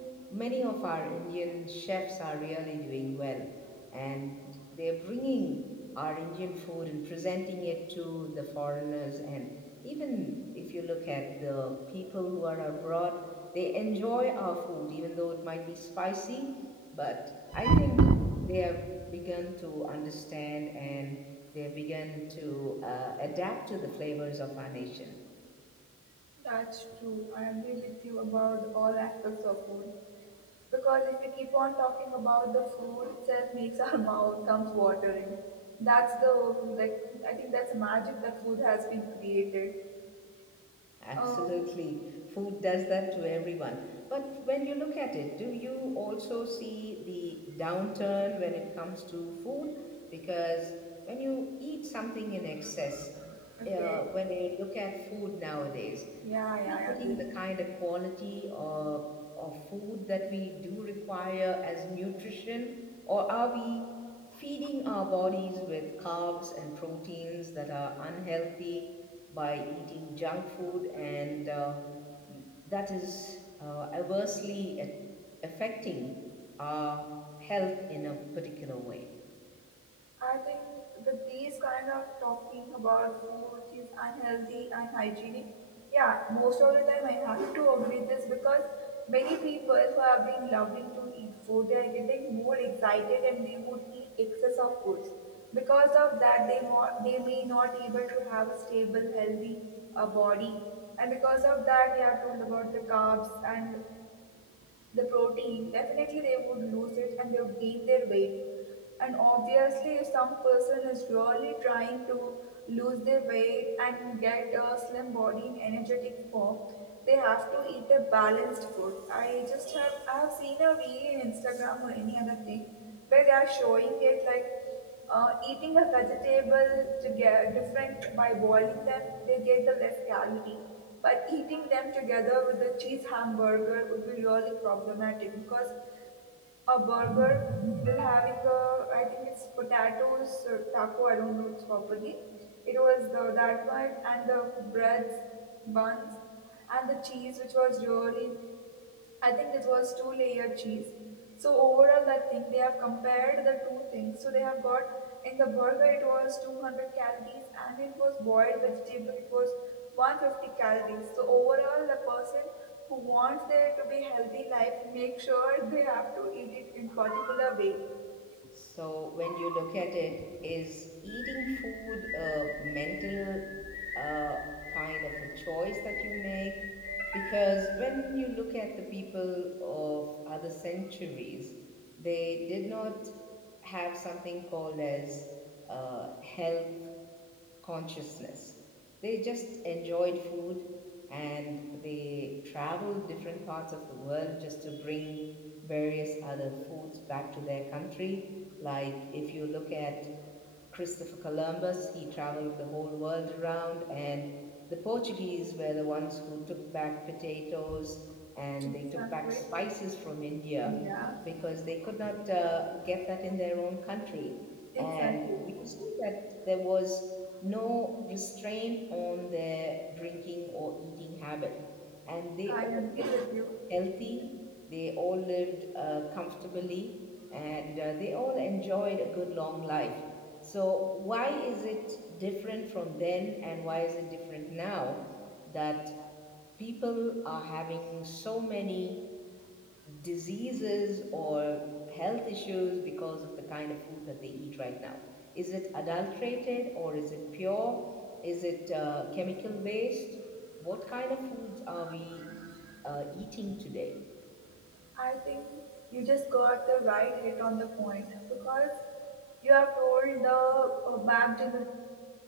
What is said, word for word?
Many of our Indian chefs are really doing well, and they're bringing our Indian food and presenting it to the foreigners. And even if you look at the people who are abroad, they enjoy our food, even though it might be spicy. But I think they have begun to understand and they have begun to uh, adapt to the flavors of our nation. That's true. I agree with you about all aspects of food. Because if we keep on talking about the food itself makes our mouth comes watering. That's the like I think that's magic that food has been created. Um, Absolutely. Food does that to everyone. But when you look at it, do you also see the downturn when it comes to food? Because when you eat something in excess, uh, okay. when you look at food nowadays, Yeah, we're yeah, not I getting agree. the kind of quality of, of food that we do require as nutrition, or are we feeding our bodies with carbs and proteins that are unhealthy by eating junk food, and uh, that is uh, adversely a- affecting our health in a particular way. I think that these kind of talking about food which is unhealthy and hygienic, yeah, most of the time I have to agree this because many people who have been loving to eat food, they are getting more excited and they would eat excess of foods. Because of that, they more, they may not able to have a stable, healthy uh, body, and because of that, you have told about the carbs and the protein, definitely they would lose it and they would gain their weight. And obviously, if some person is really trying to lose their weight and get a slim body in energetic form, they have to eat a balanced food. I just have I have seen a video in Instagram or any other thing where they are showing it like uh, eating a vegetable to get different by boiling them, they get the less calorie. But eating them together with the cheese hamburger would be really problematic because a burger will having a I think it's potatoes uh, taco I don't know it's properly. It was the that one and the breads, buns, and the cheese which was really I think it was two layer cheese. So overall that thing they have compared the two things. So they have got in the burger it was two hundred calories and it was boiled vegetable it was one hundred fifty calories. So overall the person who wants there to be healthy life make sure they have to eat it in particular way. So when you look at it, is eating food a mental uh, kind of a choice that you make? Because when you look at the people of other centuries, they did not have something called as uh, health consciousness. They just enjoyed food and they traveled different parts of the world just to bring various other foods back to their country. Like if you look at Christopher Columbus, he traveled the whole world around, and the Portuguese were the ones who took back potatoes and they took back Exactly. spices from India Yeah, because they could not uh, get that in their own country. And exactly. you see that there was no restraint on their drinking or eating habit. And they I all agree with you. healthy, they all lived uh, comfortably, and uh, they all enjoyed a good long life. So, why is it different from then, and why is it different now that people are having so many diseases or health issues because of the kind of food that they eat right now? Is it adulterated or is it pure? Is it uh, chemical based? What kind of foods are we uh, eating today? I think you just got the right hit on the point because you have told the uh, back in the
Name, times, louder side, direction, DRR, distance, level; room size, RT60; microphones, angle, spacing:
voice 1, 0.3-3.5 3.9-5.6 6.0-9.5 9.8-13.2 13.5-16.5 16.9-17.2 17.5-18.1 18.5-21.2 21.5-25.2 41.0-49.8 50.1-50.7 51.1-53.1 53.6-56.0 56.6-59.1 59.4-62.7 63.1-63.9 64.3-68.9 69.3-71.8 72.3-74.9 75.4-76.2 76.6-77.1 77.4-79.1 168.5-173.5 173.9-176.6 177.1-181.5 182.0-183.0 183.6-185.2 185.7-186.7 187.6-188.5 189.0-190.6 191.1-195.3 195.6-198.2 198.6-200.0 200.7-204.3 204.7-208.0 208.4-210.8 211.2-214.4 214.8-217.0 217.4-221.6 222.1-223.1 223.7-224.3 224.7-226.9 227.3-230.0 230.5-235.0 235.5-235.8 236.6-239.0 239.9-245.0 245.3-247.8 248.2-250.0 250.6-252.2 252.8-254.0, equal, 5° left, 3 dB, 0.9 m, -35 dB
voice 2, 26.4-29.9 30.7-35.3 35.8-36.9 37.2-39.7 41.2-41.5 53.6-54.0 56.2-57.2 80.2-85.4 85.9-88.6 89.1-95.0 95.5-99.6 100.0-100.6 101.0-103.8 104.9-108.3 109.0-112.3 112.7-116.6 117.1-122.7 123.1-124.4 125.1-130.6 131.0-135.7 136.7-142.2 142.7-145.0 145.7-146.1 146.7-148.3 149.2-150.8 151.4-154.9 155.2-159.5 160.0-162.5 162.9-167.8 169.2-169.6 176.9-177.4 208.6-209.4 210.7-211.1 214.7-215.4 222.5-223.5 252.3-252.8 255.0-255.6 255.9-258.7 259.4-261.6, right 4 dB, 80° right, 8 dB, 0.6 m, -28 dB
sound 1, 171.1-178.4, left 5 dB, 45° left, 3.7 m, -40 dB
16.0 x 8.0 x 5.5 m, 2.2 s
head